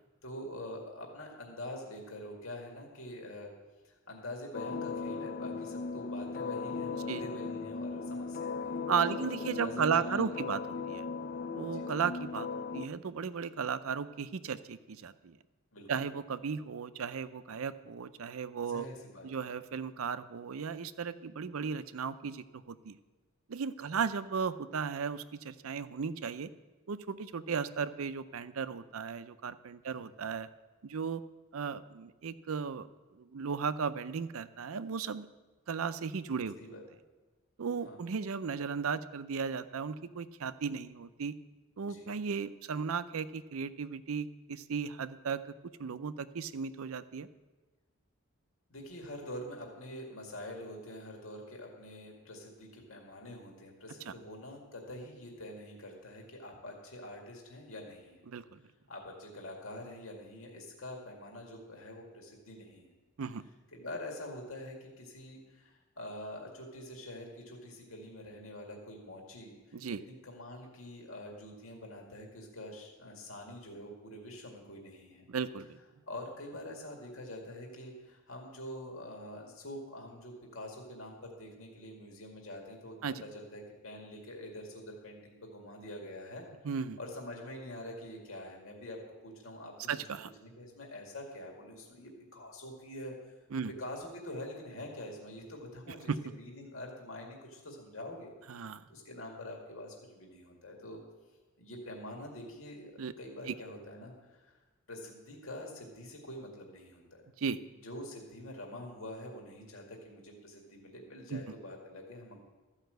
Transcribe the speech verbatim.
तो अ, अपना अंदाज़ लेकर वो क्या है ना कि अ, अंदाज़े बयाँ का खेल है, बाकी सब तो बातें वही हैं, जी। मुद्दे वही हैं और समस्याएँ वही हाँ, हैं। लेकिन तो देखिए जब अंदाज़े बयाँ कलाकारों की बात होती है, तो जी, कला की बात होती है, तो बड़े-बड़े कलाकारों की ही चर्चे की जाती है। चाहे बिल्कुल, वो कवि हो, चाहे वो गायक हो, चाहे वो ज़ाहिर-सी बात जो है। है फ़िल्मकार हो या इस तरह की बड़ी-बड़ी रचनाओं की ज़िक्र होती है। लेकिन कला जब होता है, उसकी चर्चाएँ होनी चाहिए, तो छोटे-छोटे स्तर पे जो पेंटर होता है, जो कारपेंटर होता है, जो अ, एक लोहा का वेल्डिंग करता है, वो सब कला से ही जुड़े हुए सही बात होते हैं। है। तो हाँ, उन्हें जब नज़रअंदाज कर दिया जाता है, उनकी कोई ख्याति नहीं होती, तो जी, क्या ये शर्मनाक है कि क्रिएटिविटी किसी हद तक कुछ लोगों तक ही सीमित हो जाती है? देखिए, हर दौर में अपने मसाइल होते हैं, हर दौर के अपने प्रसिद्धि के पैमाने होते हैं। प्रसिद्ध अच्छा, होना कतई ये तय नहीं करता है कि आप अच्छे आर्टिस्ट हैं या नहीं हैं। बिल्कुल, बिल्कुल। आप अच्छे कलाकार हैं या नहीं हैं, इसका पैमाना जो है वो प्रसिद्धि नहीं है। हुँ, हुँ। कई बार ऐसा होता है कि किसी अ, छोटे से शहर की छोटी-सी गली में रहने वाला कोई मौची जी, इतनी कमाल की अ, जूतियाँ बनाता है कि उसका श अ, सानी जो है वो पूरे विश्व में कोई नहीं है। बिल्कुल, बिल्कुल। और कई बार ऐसा देखा जाता है कि हम जो अ, सो हम जो पिकासो के नाम पर देखने के लिए म्यूज़ियम में जाते हैं तो हाँ जी। पता चलता है कि पेन लेके इधर से उधर पेंटिंग पे घुमा दिया गया है हुँ, और समझ में ही नहीं आ रहा कि ये क्या है। मैं भी आपको पूछ रहा हूँ, आप भी सच मुझसे कहा। पूछ रहे हैं कि इसमें ऐसा क्या है? बोले इसमें ये पिकासो की है। हुँ। पिकासो की तो है लेकिन है क्या इसमें? ये तो बताओ मुझे इसकी मीनिंग, अर्थ, मायने कुछ तो समझाओगे? हाँ, तो उसके नाम पर आपके पास कुछ भी नहीं होता है। तो ये पैमाना देखिए ल कई बार ठीक क्या है। होता है ना, प्रसिद्धि का सिद्धि से कोई मतलब नहीं होता है। जी। जो सिद्धि में रमा हुआ है वो नहीं चाहता कि मुझे प्रसिद्धि मिले, मिल हुँ, जाए हुँ। तो बात अलग है। हम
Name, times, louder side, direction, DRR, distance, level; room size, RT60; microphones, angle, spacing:
voice 1, 0.2-3.5 3.8-10.6 11.7-11.9 15.7-16.1 18.6-19.5 23.8-24.0 29.8-30.1 36.6-36.8 37.8-38.0 41.8-42.1 48.7-58.2 58.9-62.9 63.7-69.8 70.1-75.2 76.1-86.5 87.0-90.0 90.4-93.4 93.8-98.3 98.9-101.0 101.6-102.9 103.2-104.6 104.9-107.2 107.8-112.4, left 1 dB, 65° left, 0 dB, 2.1 m, -45 dB
sound 1, 4.5-12.9, left 4 dB, 40° left, 0.4 m, -38 dB
voice 2, 8.9-10.6 10.9-11.1 11.6-15.4 15.9-18.9 19.2-23.0 23.5-26.5 26.9-30.5 30.8-31.2 31.5-32.9 33.1-35.3 35.7-36.5 37.6-41.3 41.8-45.4 45.8-47.3 54.1-54.2 58.3-58.6 63.2-63.4 69.7-70.0 75.3-75.8 83.0-83.2 86.6-87.0 89.9-90.3 93.5-93.7 96.1-96.2 98.5-98.8 103.0-103.1 103.5-103.6 107.4-107.6 111.3-111.4, right 6 dB, 75° right, 14 dB, 0.5 m, -35 dB
13.5 x 5.7 x 7.9 m, 1.3 s
head